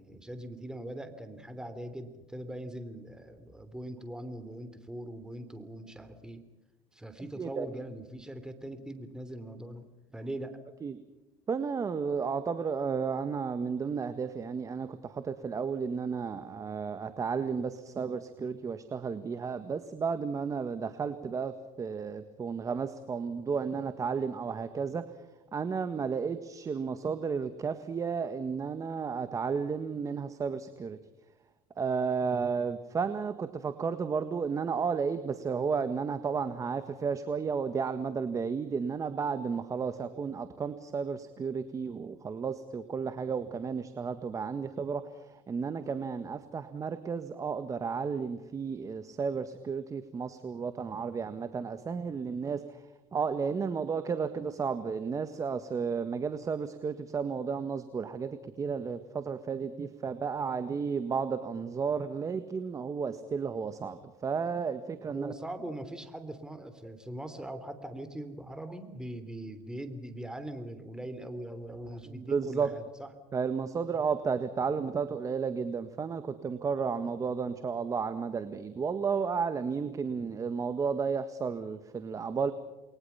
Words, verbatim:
شات جي بي تي لما بدأ كان حاجة عادية جدا، ابتدى بقى ينزل بوينت واحد وبوينت اربعة وبوينت او مش عارف ايه. ففي اكيد تطور جامد وفي شركات تاني كتير بتنزل الموضوع ده، فليه لا؟ اكيد. فانا اعتبر آه، انا من ضمن اهدافي، يعني انا كنت حاطط في الاول ان انا آه، اتعلم بس السايبر سيكيورتي واشتغل بيها، بس بعد ما انا دخلت بقى في في وانغمست في موضوع ان انا اتعلم او هكذا، انا ما لقيتش المصادر الكافية ان انا اتعلم منها السايبر سيكيورتي. آه فانا كنت فكرت برضو ان انا اه لقيت، بس هو ان انا طبعا هعافر فيها شوية، ودي على المدى البعيد، ان انا بعد ما خلاص اكون اتقنت السايبر سيكيورتي وخلصت وكل حاجة وكمان اشتغلت وبقى عندي خبرة، ان انا كمان افتح مركز اقدر اعلم فيه السايبر سيكيورتي في مصر والوطن العربي عامة، اسهل للناس. اه لان الموضوع كده كده صعب. الناس أص- مجال السايبر سيكيورتي بسبب موضوع النصب والحاجات الكتيره اللي في الفتره اللي فاتت دي، فبقى عليه بعض الانظار، لكن هو ستيل هو صعب. فالفكره ان هو انا صعب ومفيش حد في م- في في مصر او حتى على اليوتيوب عربي بي بي بيدي بيعلم غير قليل قوي قوي قوي، مش بيديك كل بالظبط. حاجة، صح؟ فالمصادر اه بتاعت التعلم بتاعته قليلة جدا، فانا كنت مقرر على الموضوع ده ان شاء الله على المدى البعيد، والله اعلم يمكن الموضوع ده يحصل في العبال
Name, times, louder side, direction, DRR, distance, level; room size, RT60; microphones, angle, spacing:
voice 1, 0.0-6.4 6.9-9.9 10.1-10.6 32.2-32.5 65.1-73.1 73.9-74.0, right 1 dB, 5° right, 9 dB, 3.2 m, -41 dB
voice 2, 11.5-25.1 25.5-31.0 31.8-52.8 53.1-65.3 72.1-72.7 73.3-82.5, right 5 dB, 30° right, 10 dB, 1.7 m, -33 dB
29.5 x 22.0 x 5.8 m, 1.1 s
cardioid pair, 110°, 11 cm